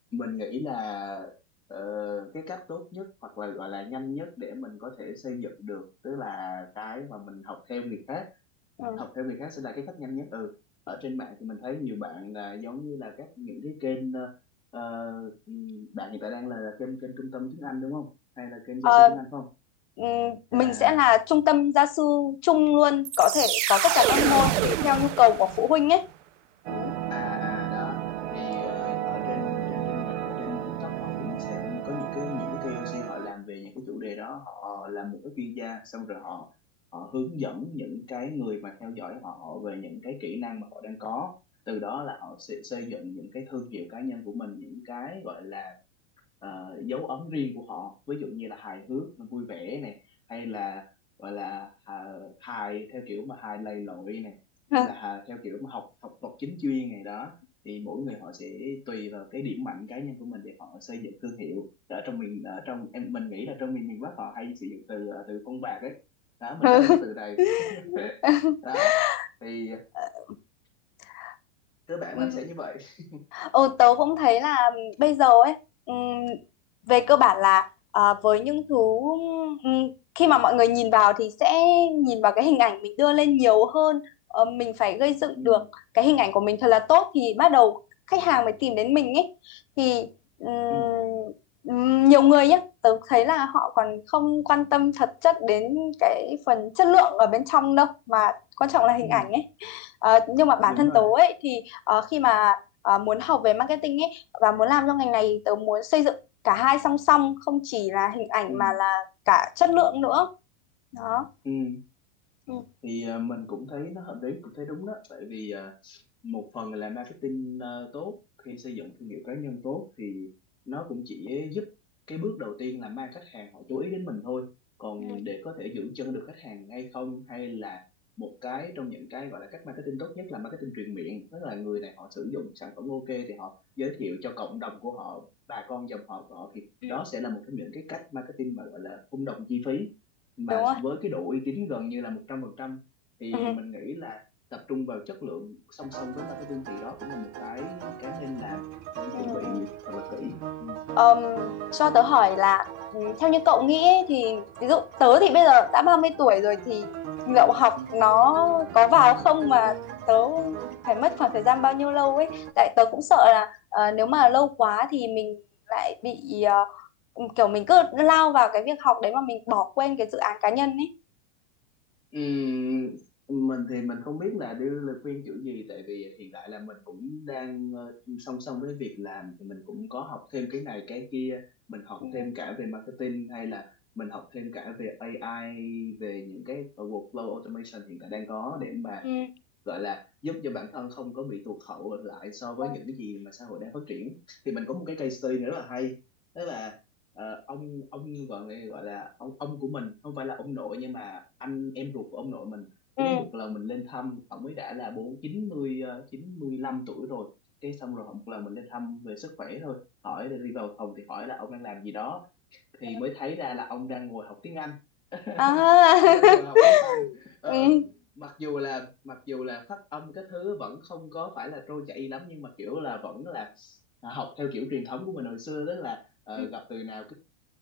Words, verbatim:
Mình nghĩ là, ờ, cái cách tốt nhất hoặc là, gọi là, nhanh nhất để mình có thể xây dựng được, tức là cái mà mình học theo người khác, Ờ. học theo người khác sẽ là cái cách nhanh nhất. Ừ, ở trên mạng thì mình thấy nhiều bạn là giống như là các những cái kênh, ơ, ờ, ừm, bạn hiện tại đang là kênh kênh trung tâm tiếng Anh, đúng hông? Hay là kênh gia sư Ờ, tiếng Anh, phải hông? ừm, mình sẽ À. là trung tâm gia sư chung luôn, có thể có tất cả các môn theo nhu cầu của phụ huynh ấy. Đấy. À, à, đó, thì, ờ, ở trên trên trên mạng, trên TikTok họ cũng sẽ có những cái những cái K-O-C họ làm về những cái chủ đề đó, họ làm một cái chuyên gia, xong rồi họ họ hướng dẫn những cái người mà theo dõi họ về những cái kỹ năng mà họ đang có. Từ đó là họ sẽ xây dựng những cái thương hiệu cá nhân của mình, những cái, gọi là, ờ, dấu ấn riêng của họ, ví dụ như là hài hước, vui vẻ này, hay là, gọi là, hà hài theo kiểu mà hài lầy lội này, hay là hài theo kiểu mà học học thuật chính chuyên này, đó. Thì mỗi người họ sẽ tùy vào cái điểm mạnh cá nhân của mình để họ xây dựng thương hiệu. Ở trong miền ở trong em mình nghĩ là trong miền miền Bắc họ hay sử dụng từ, ờ, từ phông bạt ấy, đó, mình thấy cái từ này. Đó, thì cơ bản nó sẽ Ừm. như vậy. Ừ, tớ cũng thấy là bây giờ ấy, ừm, về cơ bản là, ờ, với những thứ ừm, khi mà mọi người nhìn vào thì sẽ nhìn vào cái hình ảnh mình đưa lên nhiều hơn. Ờ, mình phải gây dựng được Ừm. cái hình ảnh của mình thật là tốt thì bắt đầu khách hàng mới tìm đến mình ấy. Thì, Ừm. ừm, ừm, nhiều người nhá, tớ thấy là họ còn không quan tâm thật chất đến cái phần chất lượng ở bên trong đâu, mà quan trọng là hình ảnh Ừm. ấy. Ờ, nhưng mà bản Đúng thân tớ rồi. ấy thì, ờ, khi mà, ờ, muốn học về marketing ấy, và muốn làm trong ngành này, tớ muốn xây dựng cả hai song song, không chỉ là hình ảnh mà Ừm. là cả chất lượng nữa. Đó. Ừm. Ừm. Thì, ờ, mình cũng thấy nó hợp lý, cũng thấy đúng đó, tại vì, ờ, một phần là làm marketing, ơ, tốt, khi xây dựng thương hiệu cá nhân tốt thì nó cũng chỉ giúp cái bước đầu tiên là mang khách hàng họ chú ý đến mình thôi. Ừm. Còn để có thể giữ chân được khách hàng hay không, hay là một cái trong những cái, gọi là, cách marketing tốt nhất là marketing truyền miệng, tức là người này họ sử dụng sản phẩm ô kê thì họ giới thiệu cho cộng đồng của họ, bà con dòng họ của họ, thì Ừm. đó sẽ là một trong những cái cách marketing mà, gọi là, không đồng chi phí, Đúng mà rồi. với cái độ uy tín gần như là một trăm phần trăm. Thì Ừm. mình nghĩ là tập trung vào chất lượng song song với marketing thì đó cũng là một cái cái nên làm, nên chuẩn bị Ừm. thật là kỹ. Ừm. Ờm, cho tớ hỏi là, ừm, theo như cậu nghĩ ấy thì ví dụ tớ thì bây giờ đã ba mươi tuổi rồi thì liệu học nó có vào không mà tớ phải mất khoảng thời gian bao nhiêu lâu ấy? Tại tớ cũng sợ là, ờ, nếu mà lâu quá thì mình lại bị, ờ, ừm, kiểu, mình cứ lao vào cái việc học đấy mà mình bỏ quên cái dự án cá nhân ấy. Ừm, mình thì mình không biết là đưa lời khuyên kiểu gì, tại vì hiện tại là mình cũng đang, ơ, song song với việc làm thì mình cũng có học thêm cái này cái kia. Mình học thêm Ừm. cả về marketing hay là mình học thêm cả về A I, về những cái, ờ, workflow automation hiện tại đang có để mà, Ừm. gọi là, giúp cho bản thân không có bị tụt hậu lại so với Ờ. những cái gì mà xã hội đang phát triển. Thì mình có một cái case study này rất là hay, tức là, ờ, ông ông, gọi ng gọi là, ông ông của mình, hông phải là ông nội nhưng mà anh em ruột của ông nội mình, cái có một Ừm. lần mình lên thăm, ổng ấy đã là bốn chín mươi, ơ, chín mươi lăm tuổi rồi, cái xong rồi một lần mình lên thăm về sức khỏe thôi, hỏi rồi đi vào phòng thì hỏi là ông đang làm gì đó, thì mới thấy ra là ông đang ngồi học tiếng Anh. À! Ông đang ngồi học tiếng Anh, ờ, Ừm. mặc dù là mặc dù là phát âm các thứ vẫn không có phải là trôi chảy lắm nhưng mà, kiểu là, vẫn là, à, học theo kiểu truyền thống của mình hồi xưa, tức là, ờ, Ừm. gặp từ nào cái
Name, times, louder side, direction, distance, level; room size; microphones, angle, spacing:
voice 1, 0.1-1.3 1.7-8.3 9.0-10.5 10.9-14.3 14.7-18.1 18.4-19.4 20.5-21.0 24.1-24.5 27.1-36.5 36.9-41.3 41.7-45.8 46.4-50.0 50.3-50.9 51.2-54.4 54.7-57.3 57.6-61.6 61.9-66.0 66.4-67.4 67.7-68.2 68.6-68.9 69.4-69.8 71.9-73.2 85.3-85.7 90.7-90.9 99.0-99.3 100.7-101.1 108.5-108.8 111.4-111.8 112.8-120.3 120.7-121.7 122.1-124.5 124.8-127.8 128.2-136.6 136.9-139.9 140.4-142.8 143.2-144.2 144.5-148.6 149.0-150.8 172.1-173.0 173.3-181.4 181.7-189.1 189.7-195.9 196.3-196.8 197.2-202.7 203.0-207.3 207.6-209.8 210.0-212.3 212.5-214.8 215.1-215.6 216.0-217.8 218.2-227.1, left 5 dB, 15° left, 2.1 m, -36 dB
voice 2, 18.8-19.2 20.0-26.0 26.7-26.9 54.7-54.9 66.6-67.0 67.4-69.3 70.0-70.1 71.1-71.3 72.1-72.4 73.3-75.6 75.9-76.4 76.9-77.7 77.9-79.9 80.2-84.0 84.3-85.6 85.9-87.8 88.1-90.1 90.4-91.3 91.6-106.2 106.4-110.3 110.9-111.3 112.5-112.6 125.0-125.2 136.8-137.0 140.5-140.8 143.3-143.5 149.1-149.6 151.0-152.7 152.9-156.9 157.3-159.8 160.1-160.6 160.9-165.4 165.7-166.8 167.2-170.9 182.0-182.2 189.0-189.3 192.6-192.7 203.0-203.2 215.4-217.1 217.5-217.8 226.4-226.5, left 16 dB, 40° left, 0.9 m, -21 dB
sound 1, 23.0-25.8, right 14 dB, 85° right, 0.7 m, -26 dB
sound 2, 26.7-33.3, right 12 dB, 65° right, 1.1 m, -32 dB
sound 3, 145.8-162.5, right 11 dB, 25° right, 0.6 m, -38 dB
9.8 x 6.6 x 3.8 m
supercardioid pair, 170°, 35 cm